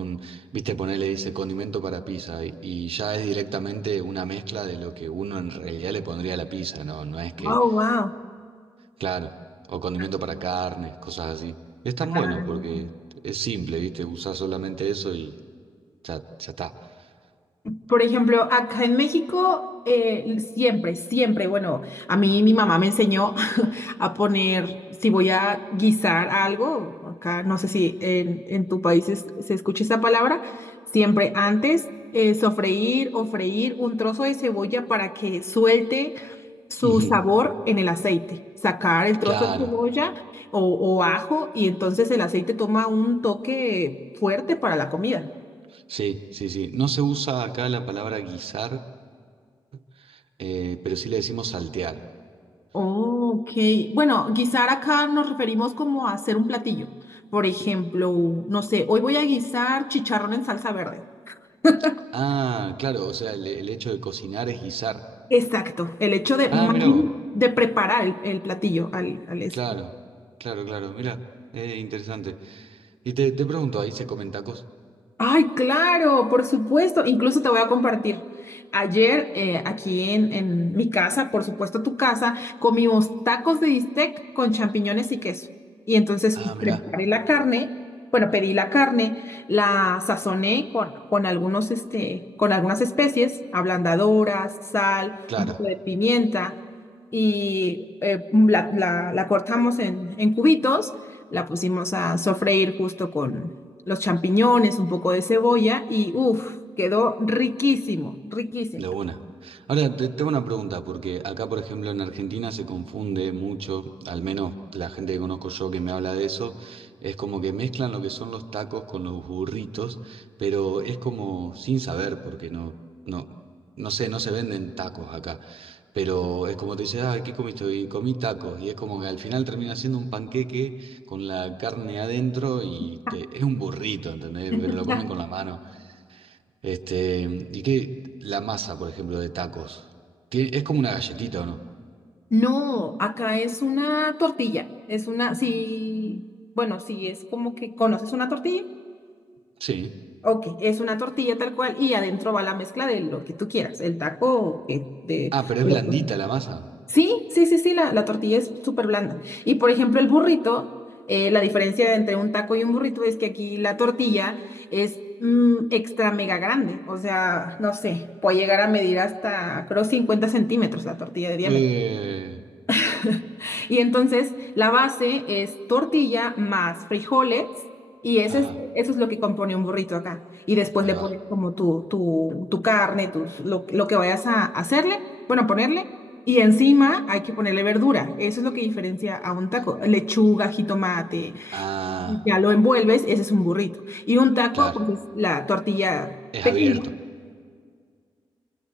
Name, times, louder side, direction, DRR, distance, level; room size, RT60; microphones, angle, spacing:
voice 1, 0.0-7.6 9.0-9.3 9.7-11.6 11.8-12.9 13.2-15.3 16.0-16.9 36.8-37.1 39.2-39.7 45.7-48.8 50.0-52.0 62.1-65.0 66.5-67.0 69.5-69.9 70.4-71.2 71.5-74.6 86.4-86.8 95.3-95.6 108.8-122.8 123.1-123.3 123.8-136.4 136.6-137.9 138.2-139.9 140.3-141.6 149.6-149.9 155.3-156.7 171.4-172.4 178.3-178.6 180.8-181.1 191.5-192.2 194.5-194.7 196.3-196.8, right 7 dB, 80° right, 7 dB, 1.1 m, -28 dB
voice 2, 7.4-8.1 12.1-12.9 17.6-31.9 32.1-36.3 36.7-45.3 52.7-61.0 61.3-61.4 61.6-62.0 65.3-67.1 67.3-69.6 75.2-85.5 85.9-87.8 88.1-96.6 97.1-100.9 101.3-103.5 103.9-108.8 133.1-133.2 134.5-135.1 142.3-146.2 146.6-148.7 150.2-155.3 155.6-155.8 156.9-160.7 161.1-164.9 165.2-171.6 172.7-177.5 178.0-180.2 180.5-185.0 185.3-185.8 186.3-191.6 192.1-196.1 196.4-196.8, left 2 dB, 25° left, 11 dB, 0.8 m, -22 dB
28.0 x 24.5 x 8.3 m, 2.1 s
wide cardioid pair, 110°, 10 cm